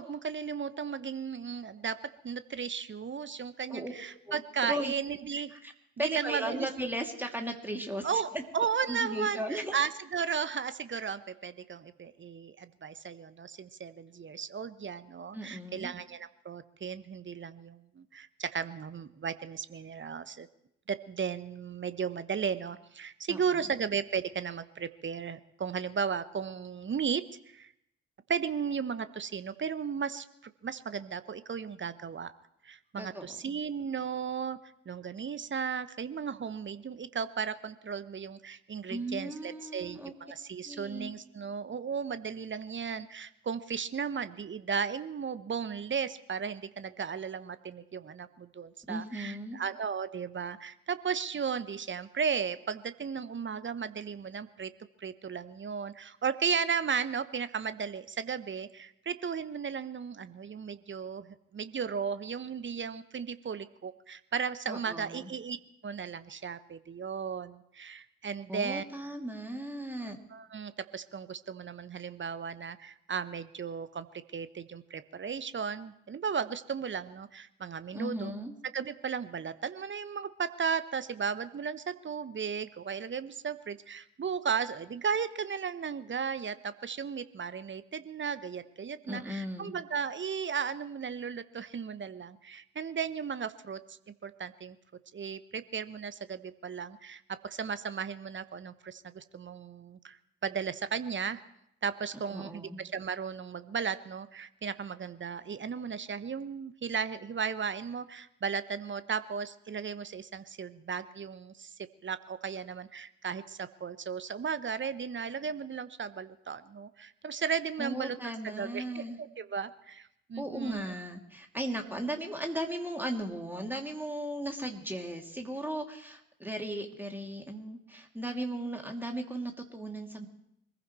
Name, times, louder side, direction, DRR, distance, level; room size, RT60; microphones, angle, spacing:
voice 1, 0.0-2.0 2.2-5.5 6.0-6.7 8.0-20.5 20.9-27.3 27.5-27.7 28.3-32.3 32.6-34.6 34.9-54.7 55.0-65.6 65.8-68.8 70.0-74.1 74.3-78.3 78.7-94.8 95.1-101.4 101.8-111.7 112.0-120.8, right 6 dB, 30° right, 13 dB, 1.0 m, -35 dB
voice 2, 4.3-4.9 5.3-5.7 6.0-8.4 8.9-9.8 15.3-15.9 23.3-23.4 33.0-33.6 38.9-40.1 40.6-41.1 48.9-49.6 64.7-65.3 68.5-70.2 77.9-78.5 89.1-89.7 102.3-102.8 117.8-119.2 120.4-130.3, right 1 dB, 5° right, 2 dB, 2.8 m, -37 dB
25.0 x 15.0 x 3.2 m, 0.77 s
figure-of-eight pair, 45°, 40 cm